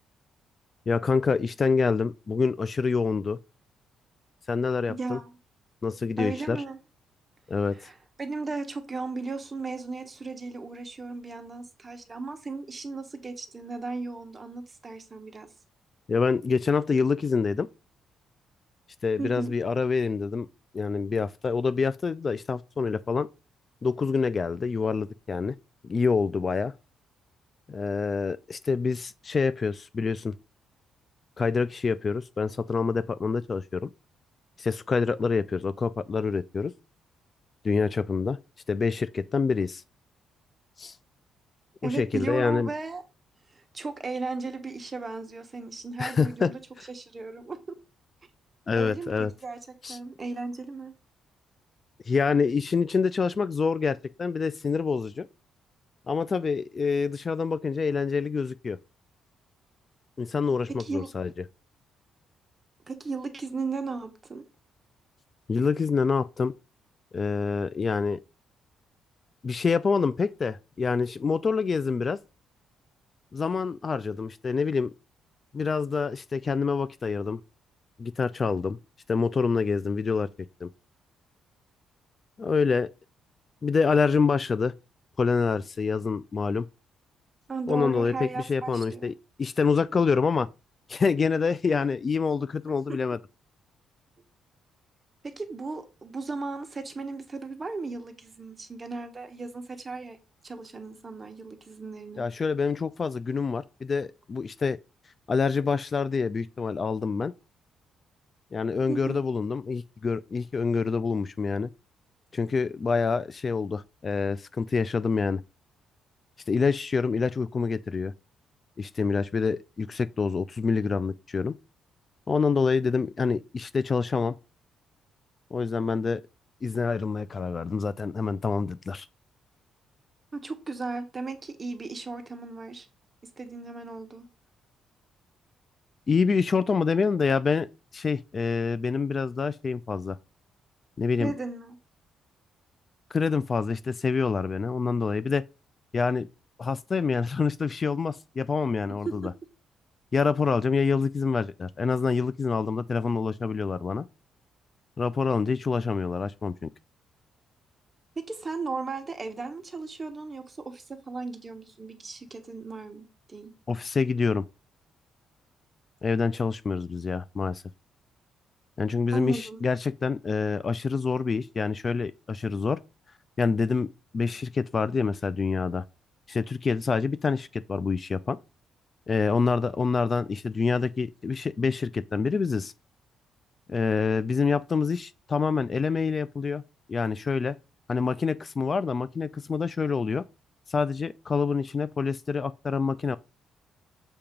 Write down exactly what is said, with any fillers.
Ya kanka işten geldim. Bugün aşırı yoğundu. Sen neler yaptın? Ya Nasıl gidiyor öyle işler? mi? Evet. Benim de çok yoğun biliyorsun mezuniyet süreciyle uğraşıyorum bir yandan stajla ama senin işin nasıl geçti? Neden yoğundu? Anlat istersen biraz. Ya ben geçen hafta yıllık izindeydim. İşte Hı biraz hı. bir ara vereyim dedim. Yani bir hafta. O da bir hafta da işte hafta sonuyla falan dokuz güne geldi. Yuvarladık yani. İyi oldu baya. Ee, işte biz şey yapıyoruz biliyorsun. Kaydırak işi yapıyoruz. Ben satın alma departmanında çalışıyorum. İşte su kaydırakları yapıyoruz. Aquaparklar üretiyoruz. Dünya çapında. İşte beş şirketten biriyiz. Bu Evet şekilde biliyorum yani. ve çok eğlenceli bir işe benziyor senin işin. Her duyduğumda çok şaşırıyorum. Öyle Evet, mi peki evet. gerçekten? Eğlenceli mi? Yani işin içinde çalışmak zor gerçekten. Bir de sinir bozucu. Ama tabii e, dışarıdan bakınca eğlenceli gözüküyor. İnsanla uğraşmak Peki zor yıl sadece. peki yıllık izninde ne yaptın? Yıllık izinde ne yaptım? Ee, yani bir şey yapamadım pek de. Yani şi- motorla gezdim biraz. Zaman harcadım işte ne bileyim. Biraz da işte kendime vakit ayırdım. Gitar çaldım. İşte motorumla gezdim. Videolar çektim. Öyle. Bir de alerjim başladı. Polen alerjisi yazın malum. Ha, Ondan doğru dolayı her pek bir şey yaz yapamadım. başlıyor. İşte işten uzak kalıyorum ama gene de yani iyi mi oldu kötü mü oldu bilemedim. Peki bu bu zamanı seçmenin bir sebebi var mı yıllık izin için? Genelde yazın seçer ya çalışan insanlar yıllık izinlerini. Ya şöyle benim çok fazla günüm var. Bir de bu işte alerji başlar diye büyük ihtimal aldım ben. Yani Hı öngörüde hı. bulundum. İyi ki, gör, iyi ki öngörüde bulunmuşum yani. Çünkü bayağı şey oldu. Ee, sıkıntı yaşadım yani. İşte ilaç içiyorum. İlaç uykumu getiriyor. İçtiğim ilaç. Bir de yüksek doz otuz miligramlık içiyorum. Ondan dolayı dedim hani işte çalışamam. O yüzden ben de izne ayrılmaya karar verdim. Zaten hemen tamam dediler. Ha, çok güzel. Demek ki iyi bir iş ortamın var. İstediğin hemen oldu. İyi bir iş ortamı demeyelim de ya ben şey e, benim biraz daha şeyim fazla. Ne bileyim Dedin mi? kredim fazla işte seviyorlar beni ondan dolayı. Bir de yani hastayım yani sonuçta bir şey olmaz. Yapamam yani orada da. Ya rapor alacağım ya yıllık izin verecekler. En azından yıllık izin aldığımda telefonla ulaşabiliyorlar bana. Rapor alınca hiç ulaşamıyorlar. Açmam çünkü. Peki sen normalde evden mi çalışıyordun yoksa ofise falan gidiyor musun? Bir şirketin var mı diyeyim. Ofise gidiyorum. Evden çalışmıyoruz biz ya maalesef. Yani çünkü bizim iş Anladım. gerçekten e, aşırı zor bir iş. Yani şöyle aşırı zor. Yani dedim beş şirket var diye mesela dünyada. İşte Türkiye'de sadece bir tane şirket var bu işi yapan. E, onlar da onlardan işte dünyadaki beş şirketten biri biziz. E, bizim yaptığımız iş tamamen el emeğiyle yapılıyor. Yani şöyle hani makine kısmı var da makine kısmı da şöyle oluyor. Sadece kalıbın içine polyesteri aktaran makine.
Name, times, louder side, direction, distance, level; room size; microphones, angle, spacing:
voice 1, 0.9-3.4 4.5-5.2 5.8-6.6 7.5-7.8 16.1-17.7 19.0-20.5 20.7-23.3 23.8-25.5 25.8-26.7 27.7-30.3 31.4-33.9 34.6-36.7 37.6-38.4 38.7-39.8 40.8-41.0 41.8-42.7 46.0-46.5 48.7-49.3 49.8-50.0 52.1-55.3 56.1-58.8 60.2-61.3 65.5-66.5 67.1-68.2 69.4-72.2 73.3-74.9 75.5-77.4 78.0-78.8 79.1-80.3 80.6-80.7 82.4-82.9 83.6-84.7 85.2-86.7 87.7-89.1 89.4-90.5 90.9-93.2 102.2-104.8 105.3-107.3 108.5-111.7 112.3-115.4 116.5-118.1 118.8-121.5 122.3-124.3 125.5-126.2 126.6-129.1 136.1-137.7 137.9-140.2 141.0-141.3 143.1-145.4 145.9-146.3 146.6-149.3 150.1-154.1 155.0-156.7 163.7-164.5 166.0-167.6 168.8-172.8 173.4-175.8 176.3-178.4 179.1-182.7 183.7-186.6 186.9-187.6 187.9-190.2 190.7-193.2, left 5 dB, 40° left, 0.3 m, -26 dB
voice 2, 4.9-5.3 6.2-6.8 7.8-15.5 19.2-19.5 41.8-43.0 43.5-46.6 46.9-47.8 48.8-49.1 49.4-49.6 49.9-50.9 60.8-61.1 62.9-64.4 87.5-89.1 95.4-100.2 100.4-102.2 108.9-109.2 130.3-132.9 133.4-134.3 141.2-141.8 149.1-149.3 158.2-163.5 169.1-169.6, right 3 dB, 30° right, 1.3 m, -36 dB
7.0 x 2.9 x 5.1 m
cardioid pair, 90°, 0 cm